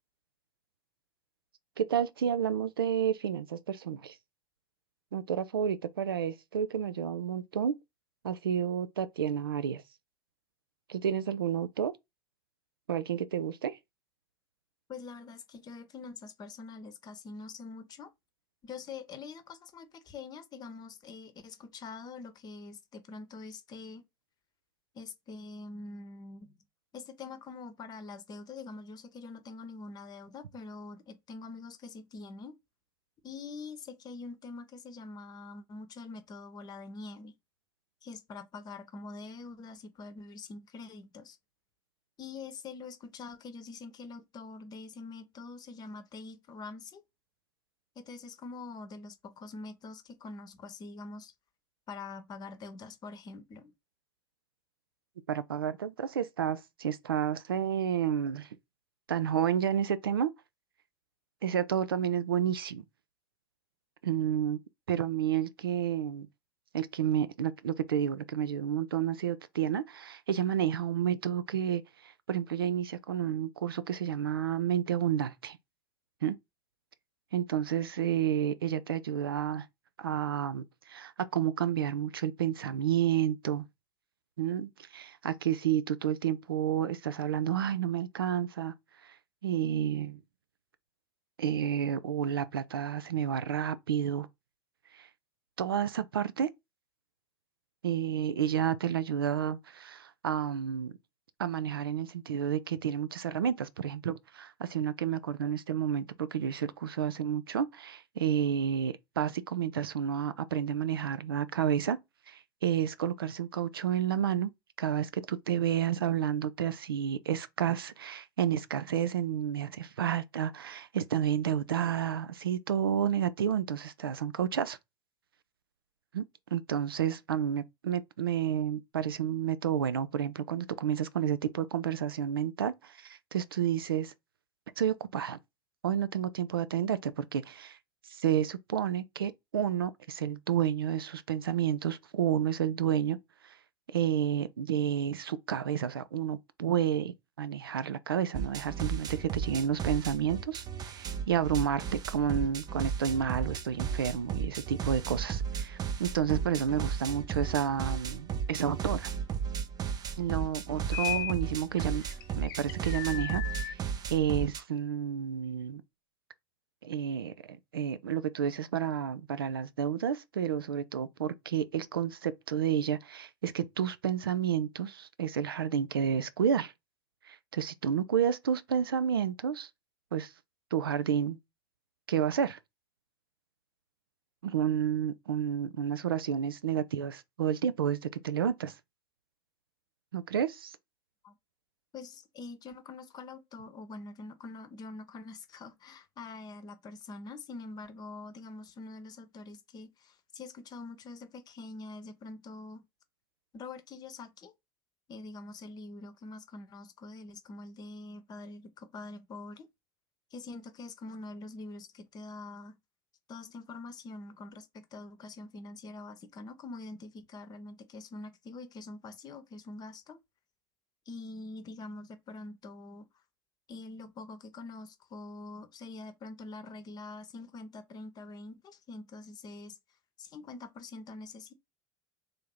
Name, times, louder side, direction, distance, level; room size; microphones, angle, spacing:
voice 1, 1.8-4.2 5.1-7.8 8.2-9.8 10.9-11.9 12.9-13.8 55.3-58.5 59.1-60.3 61.4-62.8 64.0-64.6 64.9-66.3 66.7-75.6 76.2-76.4 77.3-79.7 80.0-83.6 84.4-88.7 89.0-89.2 89.4-90.2 91.4-94.3 94.9-95.1 95.6-96.5 97.8-100.9 101.4-112.0 112.3-114.5 114.8-124.8 126.1-126.2 126.5-134.1 134.8-135.4 135.8-137.8 138.1-143.2 143.4-143.6 143.9-159.1 160.2-162.0 162.4-165.8 166.8-176.7 177.3-179.7 180.1-180.3 180.7-181.4 182.1-182.6 184.4-188.8 190.1-190.8, right 9 dB, 85° right, 0.4 m, -30 dB
voice 2, 14.9-18.1 18.6-24.1 24.9-26.6 26.9-32.6 33.2-37.3 38.0-41.4 42.2-47.0 48.0-51.3 51.9-53.7 191.2-191.3 191.9-202.8 203.5-204.5 205.1-209.7 210.3-212.8 213.3-220.2 221.1-223.1 223.7-229.8 230.2-231.5, left 3 dB, 35° left, 0.8 m, -45 dB
sound 1, 148.3-164.6, right 7 dB, 35° right, 0.6 m, -35 dB
sound 2, 160.9-161.4 161.8-163.7, left 15 dB, 75° left, 0.5 m, -35 dB
3.4 x 2.8 x 3.8 m
hypercardioid pair, 80°, 12 cm